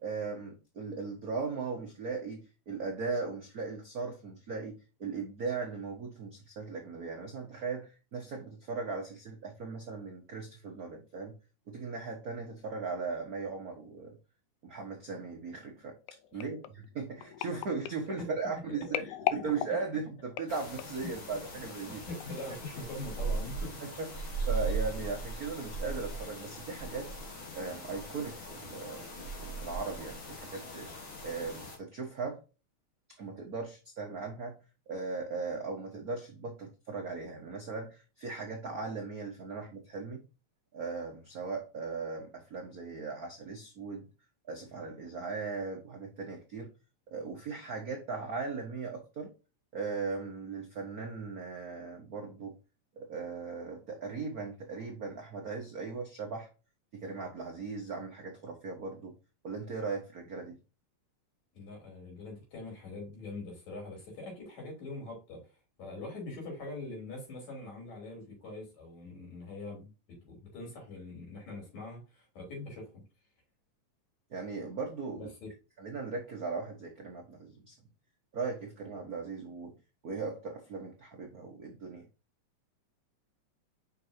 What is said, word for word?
آم، ال- الدراما، ومش لاقي الأداء، ومش لاقي الصرف، ومش لاقي الإبداع اللي موجود في المسلسلات الأجنبية. يعني مثلا تخيل نفسك بتتفرج على سلسلة أفلام مثلا من كريستوفر نولان، فاهم؟ وتيجي الناحية التانية تتفرج على مي عمر و- ومحمد سامي بيخرج، فاهم؟ ليه؟ شوف شوف الفرق عامل ازاي. انت مش قادر، انت بتتعب نفسيا بعد حاجة زي دي. لا مفيش مقارنة طبعا. فيعني عشان كده انا مش قادر اتفرج. بس في حاجات ايكونيك في العربي، يعني في حاجات آه، انت تشوفها وما تقدرش تستغنى عنها، آه، آه، او ما تقدرش تبطل تتفرج عليها. يعني مثلا في حاجات عالمية للفنان احمد حلمي، آه، سواء آه، افلام زي عسل اسود، اسف على الازعاج، وحاجات تانية كتير. آه، وفي حاجات عالمية اكتر آم، للفنان آه، برضو آه، تقريبا تقريبا احمد عز، ايوه الشبح. في كريم عبد العزيز عامل حاجات خرافية برضو. ولا انت ايه رأيك في الرجالة دي؟ لا الرجالة دي بتعمل حاجات جامدة الصراحة، بس في أكيد حاجات ليهم هابطة. فالواحد بيشوف الحاجة اللي الناس مثلا عاملة عليها ريفيو كويس، أو إن هي بت- بتنصح إن إحنا نسمعها، أكيد بشوفها. يعني برضو بس خلينا نركز على واحد زي كريم عبد العزيز مثلا. رأيك ايه في كريم عبد العزيز و... وايه اكتر افلام انت حاببها وايه الدنيا؟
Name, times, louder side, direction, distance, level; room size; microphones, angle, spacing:
voice 1, 0.0-11.3 11.7-14.2 14.6-16.0 16.3-19.0 19.3-22.0 23.8-27.1 27.5-30.9 31.2-32.4 33.2-34.5 34.9-40.2 40.7-44.0 44.5-46.7 47.1-49.3 49.7-52.5 53.0-56.5 56.9-59.1 59.4-60.6 74.3-75.2 75.8-77.7 78.3-79.7 80.0-82.0, right 4 dB, 75° right, 0.8 m, -38 dB
sound 1, 16.1-21.1 21.7-21.9 22.2-22.3, left 13 dB, 85° left, 2.1 m, -39 dB
sound 2, 20.5-31.8, right 3 dB, 50° left, 2.1 m, -39 dB
voice 2, 21.9-23.8 61.5-65.4 65.8-69.9 70.3-73.0 75.1-75.5, left 2 dB, 65° left, 4.6 m, -43 dB
6.5 x 5.4 x 2.7 m
omnidirectional pair, 3.5 m